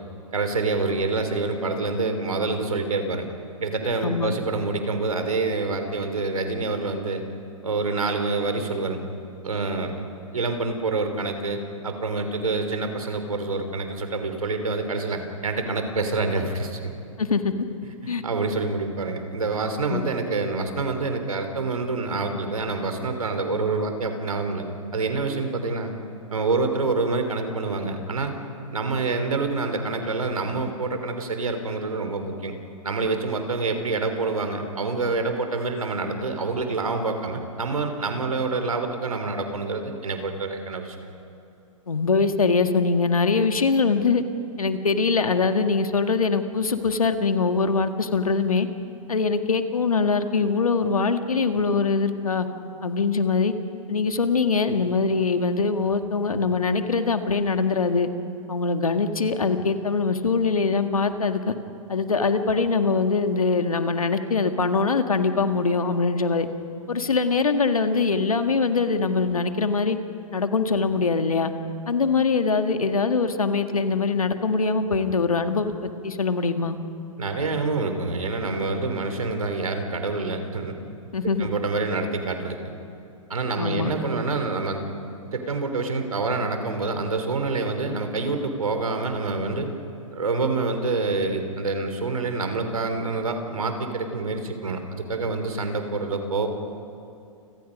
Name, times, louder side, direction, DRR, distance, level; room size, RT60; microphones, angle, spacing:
voice 1, 0.3-3.3 3.6-7.2 7.6-9.0 9.4-9.9 10.3-16.9 18.2-24.7 24.9-25.9 26.3-28.3 28.7-32.6 32.8-41.1 77.2-80.8 81.4-82.6 83.3-84.8 85.3-89.7 90.1-96.5, right 3 dB, 85° right, 6 dB, 3.6 m, -27 dB
voice 2, 4.0-4.3 17.2-17.5 18.1-18.2 19.9-20.0 41.9-44.2 44.6-48.7 49.1-52.5 52.8-53.5 53.9-58.1 58.5-61.5 61.9-66.5 66.9-70.0 70.3-71.5 71.9-76.8 81.1-81.5 83.6-83.9, left 4 dB, 85° left, 7 dB, 1.9 m, -23 dB
29.5 x 27.0 x 5.4 m, 2.7 s
hypercardioid pair, 115°, 18 cm